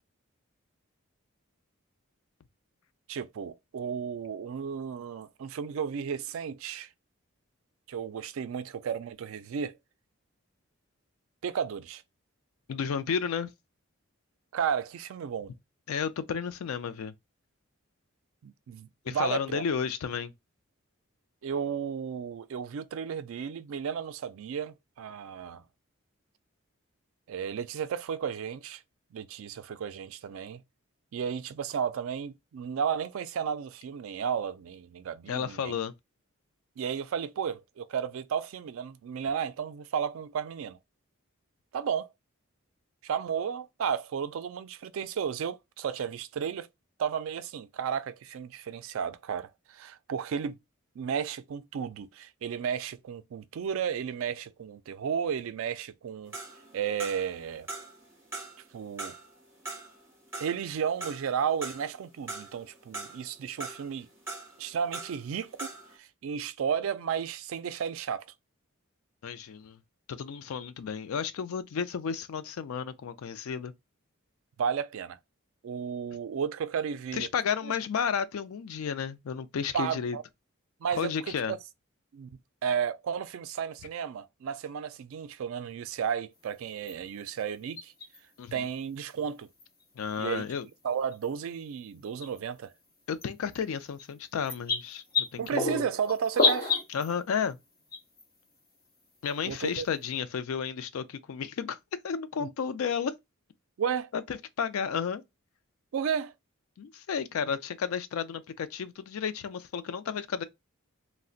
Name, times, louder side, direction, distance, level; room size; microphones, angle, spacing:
voice 1, 3.1-6.9 7.9-9.7 11.4-12.0 14.5-15.5 18.4-19.6 21.4-25.6 27.3-28.8 29.1-30.6 31.1-35.8 36.8-40.8 41.7-42.1 43.0-46.7 47.0-50.6 51.0-56.3 56.7-57.7 58.7-59.1 60.4-64.1 64.6-65.7 66.0-68.3 74.6-75.2 75.6-77.3 77.6-77.7 79.7-80.2 80.8-81.1 81.5-81.6 82.1-82.3 82.6-87.9 88.5-89.5 90.2-90.4 90.8-92.7 95.4-96.7 99.5-99.9 102.4-102.5 103.8-104.1 105.9-106.3, right 7 dB, 75° right, 0.3 m, -33 dB
voice 2, 12.7-13.5 15.9-17.1 19.0-20.3 35.3-35.9 69.2-69.8 70.1-73.7 77.1-80.2 81.0-81.5 88.4-88.7 90.0-90.7 93.1-95.8 96.9-97.6 99.2-101.8 102.0-103.1 104.1-105.2 106.8-110.4, left 7 dB, 80° left, 0.4 m, -32 dB
sound 1, 56.3-57.4 57.7-58.6 59.0-62.0 62.3-63.3 63.6-65.3 65.5-65.9, right 3 dB, 10° right, 0.9 m, -41 dB
sound 2, 86.9-87.0 87.8-88.2 89.6-89.7 91.1-91.3 92.2-92.4 93.2-93.3 93.5-93.6 94.0-94.1 94.5-97.1 97.9-98.2 99.3-99.4 99.6-99.7, left 3 dB, 40° left, 0.9 m, -28 dB
2.4 x 2.1 x 3.7 m
head